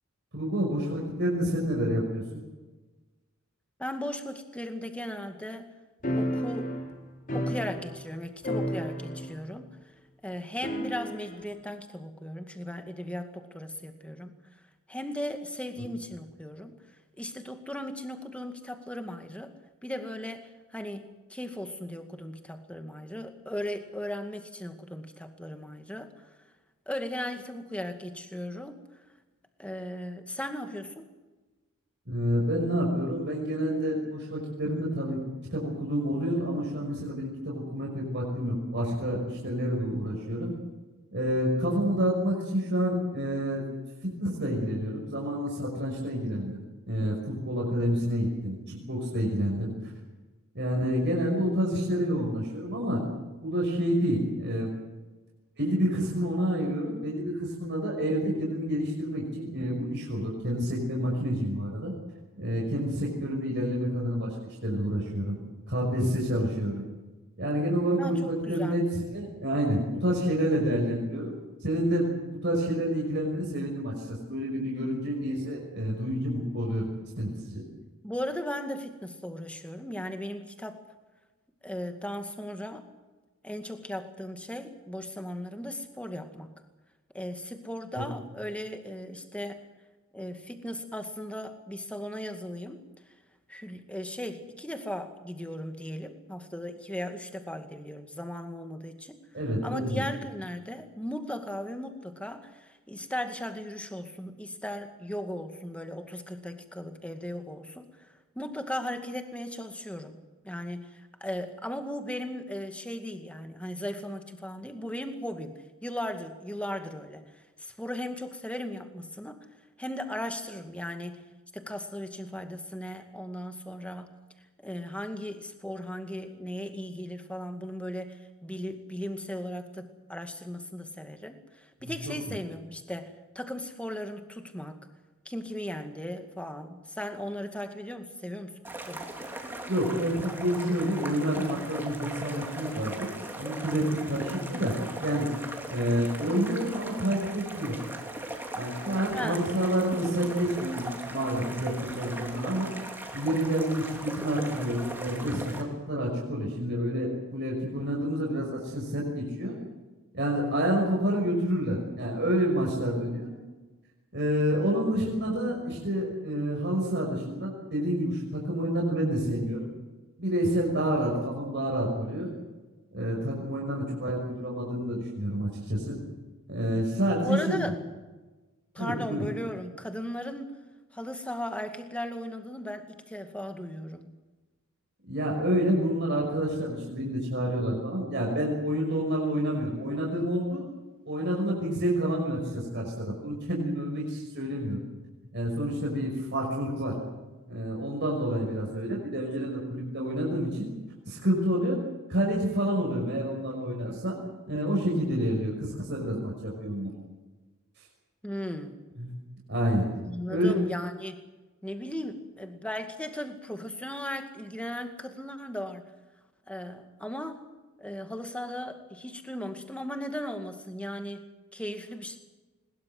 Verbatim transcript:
Tuğba, boş vakitlerde sen neler yapıyorsun? Ben boş vakitlerimde genelde okul okuyarak geçiriyorum. Yani kitap okuyarak geçiriyorum. Ee, hem biraz mecburiyetten kitap okuyorum. Çünkü ben edebiyat doktorası yapıyorum. Hem de sevdiğim için okuyorum. İşte doktoram için okuduğum kitaplarım ayrı. Bir de böyle hani keyif olsun diye okuduğum kitaplarım ayrı. Öğre öğrenmek için okuduğum kitaplarım ayrı. Öyle genelde kitap okuyarak geçiriyorum. Ee, sen ne yapıyorsun? Ee, Ben ne yapıyorum? Ben genelde boş vakitlerimde tabii kitap okuduğum oluyor ama şu an mesela benim kitap okumaya pek vaktim yok. Başka işlerle de uğraşıyorum. Ee, kafamı dağıtmak için şu an e, fitnessla ilgileniyorum. Zamanla satrançla ilgilendim. E, futbol akademisine gittim. Kickboxla ilgilendim. Yani genelde o tarz işlere yoğunlaşıyorum ama bu da şey değil. E, belli bir kısmını ona ayırıyorum. Belli bir kısmına da evde kendimi geliştirmek için e, bu iş olur. Kendi sektörüm makineciyim bu arada. E, kendi sektörümde ilerlemek adına başka işlerle uğraşıyorum. K P S S çalışıyorum. Yani genel olarak Ha, boş çok vakitlerimin güzel. hepsini e, aynen bu tarz şeylerle değerlendiriyorum. Senin de bu tarz şeylerle ilgilenmeni sevindim açıkçası. Böyle birini görünce niyeyse e, duyunca mutlu oluyorum istemsizce. Bu arada ben de fitnessle uğraşıyorum. Yani benim kitaptan sonra en çok yaptığım şey boş zamanlarımda spor yapmak. E, sporda Tabii. öyle e, işte e, fitness aslında bir salona yazılıyım. Hül- e, şey iki defa gidiyorum diyelim. Haftada iki veya üç defa gidebiliyorum zamanım olmadığı için. Evet, Ama öyle diğer oluyor. günlerde mutlaka ve mutlaka ister dışarıda yürüyüş olsun, ister yoga olsun böyle otuz kırk dakikalık evde yoga olsun. Mutlaka hareket etmeye çalışıyorum. Yani e, ama bu benim e, şey değil yani hani zayıflamak için falan değil. Bu benim hobim. Yıllardır yıllardır öyle. Sporu hem çok severim yapmasını hem de araştırırım. Yani işte kaslar için faydası ne? Ondan sonra e, hangi spor hangi neye iyi gelir falan bunun böyle bili- bilimsel olarak da araştırmasını da severim. Bir tek şey Çok güzel. sevmiyorum işte takım sporlarını tutmak, kim kimi yendi falan. Sen onları takip ediyor musun? Seviyor musun futbolu? Yok, ben takviye ediyorum. Oyunların haklarını vesaire vardı. Onunkilerin karşıtı da. Yani e, oyuncuları ama takip etmiyorum. Yani şu an halı Ha. sahalarda özelleşmiyor. Maalesef yaptıklarından ama ileri geldiği için bizim aramızda herkes sakatlıklar açık oluyor. Şimdi öyle full erkek oynadığımızda biraz açıkçası sert geçiyor. Yani ayağını koparır götürürler. Yani öyle bir maçlar dönüyor. Ee, onun dışında da işte e, halı saha dışında dediğim gibi şu takım oyunlarını ben de sevmiyorum. Bireysel daha rahat, kafam daha rahat oluyor. Ee, takım oyunlarını çok ayak uyduramadığımı da düşünüyorum açıkçası. Ee, Bu sadece işte arada tabii pardon buyurun. bölüyorum. Kadınların halı saha erkeklerle oynadığını ben ilk defa duyuyorum. Ya öyle bunlar arkadaşlar işte beni de çağırıyorlar falan. Ya ben oyunda onlarla oynamıyorum. Oynadığım oldu. Oynadığımda pek zevk alamıyorum açıkçası karşı taraf. Bunu kendimi övmek için söylemiyorum. Yani sonuçta bir farklılık var. Ee, ondan dolayı biraz öyle. Bir de önceden de kulüpte oynadığım için sıkıntı oluyor. Kaleci falan oluyor eğer onlarla oynarsa. Ee, o şekilde ilerliyor. Kısa kısa biraz maç yapıyor bunlar. Hmm. Aynen. Anladım. Öyle Yani ne bileyim e, belki de tabii profesyonel olarak ilgilenen kadınlar da var. E, ama e, halı sahada hiç duymamıştım ama neden olmasın? Yani keyifli bir şey.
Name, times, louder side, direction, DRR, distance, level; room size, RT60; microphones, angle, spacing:
voice 1, 0.3-2.4 15.8-15.9 32.1-35.2 35.5-40.5 41.1-43.6 44.0-49.7 50.5-53.0 53.4-54.7 55.6-61.9 62.4-64.3 64.6-65.4 65.7-66.8 67.4-71.3 71.6-72.1 72.4-73.9 74.3-76.9 77.2-77.6 99.3-100.0 131.9-132.2 139.7-144.7 145.0-145.3 145.7-147.8 148.5-152.7 153.1-159.6 160.1-163.3 164.1-169.7 170.2-172.3 172.9-176.0 176.5-177.6 178.8-179.2 185.1-190.6 191.1-194.8 195.3-196.9 197.5-200.7 201.1-201.8 202.1-204.2 204.5-206.9 209.0-209.1 209.5-209.9 210.3-210.5, equal, 50° right, -2 dB, 5.7 m, -28 dB
voice 2, 3.8-5.7 6.2-6.7 7.3-9.7 10.2-14.3 14.9-16.7 17.2-19.5 19.8-21.0 21.3-26.1 26.9-28.8 29.6-31.1 68.0-68.8 78.0-80.8 81.6-82.9 83.4-86.5 87.1-89.6 90.1-92.8 93.5-99.1 99.6-107.9 108.4-110.2 110.4-115.5 115.8-117.3 117.6-119.4 119.8-121.2 121.5-124.1 124.6-128.2 128.4-134.9 135.3-138.5 138.9-139.1 149.1-149.4 177.2-177.8 178.7-180.6 180.9-184.1 208.2-208.8 210.1-211.2 211.6-215.8 216.5-217.4 217.8-221.2 221.5-222.2, left 1 dB, 5° left, 6 dB, 2.1 m, -37 dB
sound 1, 6.0-8.2 8.4-9.5 9.7-9.8 10.6-11.4, equal, 40° left, 2.9 m, -32 dB
sound 2, 138.6-155.6, right 1 dB, 10° right, 3.2 m, -39 dB
22.0 x 21.5 x 7.9 m, 1.2 s
head